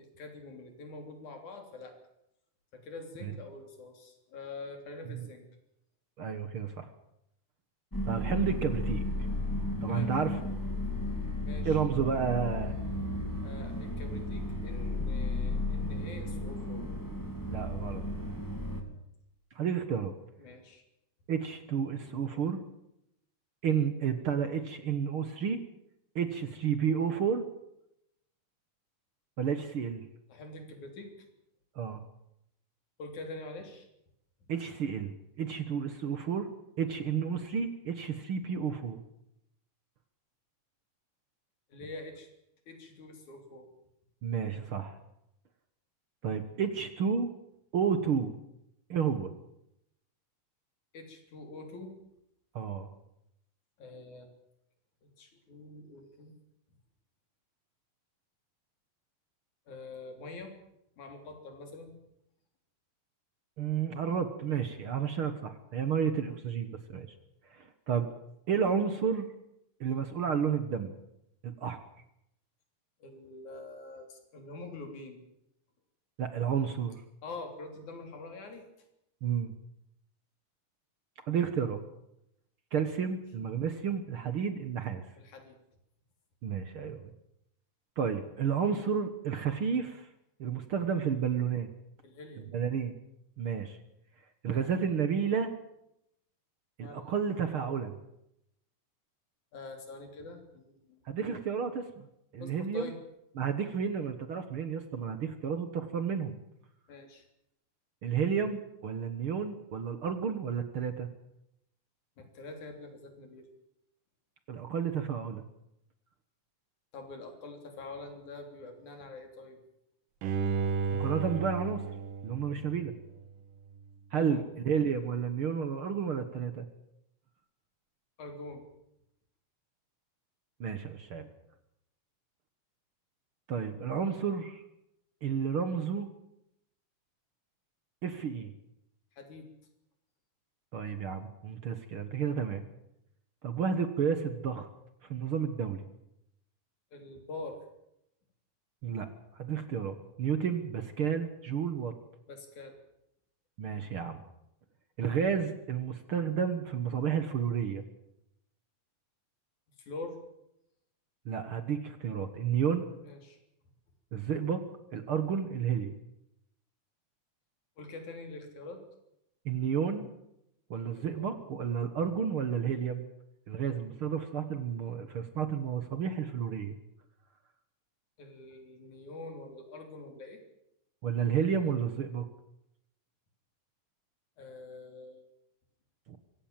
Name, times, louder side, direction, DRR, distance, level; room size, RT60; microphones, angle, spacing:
voice 1, 0.0-1.9 2.7-5.5 9.9-10.2 11.4-11.8 13.4-16.9 20.4-20.8 30.3-31.1 33.0-33.9 41.7-42.3 42.7-43.7 50.9-52.0 53.8-54.3 55.0-56.3 59.7-60.5 61.0-62.0 73.0-75.2 77.2-78.6 85.2-85.6 92.0-92.6 96.8-97.2 99.5-101.0 102.4-103.0 106.9-107.3 112.2-113.5 116.9-119.6 124.1-124.4 128.2-128.6 139.2-139.5 146.9-147.6 152.3-152.8 159.8-160.2 163.0-163.4 167.8-168.8 170.9-171.3 178.2-180.4 184.4-185.2, left 3 dB, 65° left, 5 dB, 4.8 m, -45 dB
voice 2, 6.2-6.9 8.1-9.3 9.8-10.4 11.7-12.8 17.5-18.1 19.6-20.1 21.3-22.6 23.6-25.6 26.2-27.4 29.4-30.0 31.8-32.0 34.5-35.1 35.4-36.5 36.8-39.0 44.2-45.0 46.2-47.3 47.7-48.3 48.9-49.3 52.6-52.9 63.6-67.1 67.5-68.1 68.5-69.3 69.8-71.0 71.4-71.8 76.2-77.0 79.2-79.5 81.3-81.8 82.7-85.0 86.4-87.0 88.0-90.1 90.4-91.7 92.4-93.0 93.4-93.8 94.4-95.5 96.8-97.9 101.1-102.1 102.3-102.9 103.4-106.4 108.0-111.1 114.5-115.4 120.9-121.8 122.2-122.9 124.1-126.7 130.6-131.3 133.5-134.6 135.2-136.1 138.0-138.5 140.7-142.6 143.4-144.7 145.1-145.9 148.8-149.1 149.4-151.9 153.6-154.2 155.0-157.8 161.3-162.9 164.1-164.6 164.9-166.0 169.5-170.1 170.7-173.0 173.5-176.8 181.0-182.2 186.1-186.2, right 7 dB, 50° right, 9 dB, 1.8 m, -31 dB
sound 1, 7.9-18.8, left 1 dB, 5° left, 2.4 m, -34 dB
Bowed string instrument, 120.2-123.3 123.7-123.8, right 5 dB, 90° right, 2.9 m, -33 dB
25.0 x 16.5 x 7.5 m, 0.81 s
omnidirectional pair, 3.7 m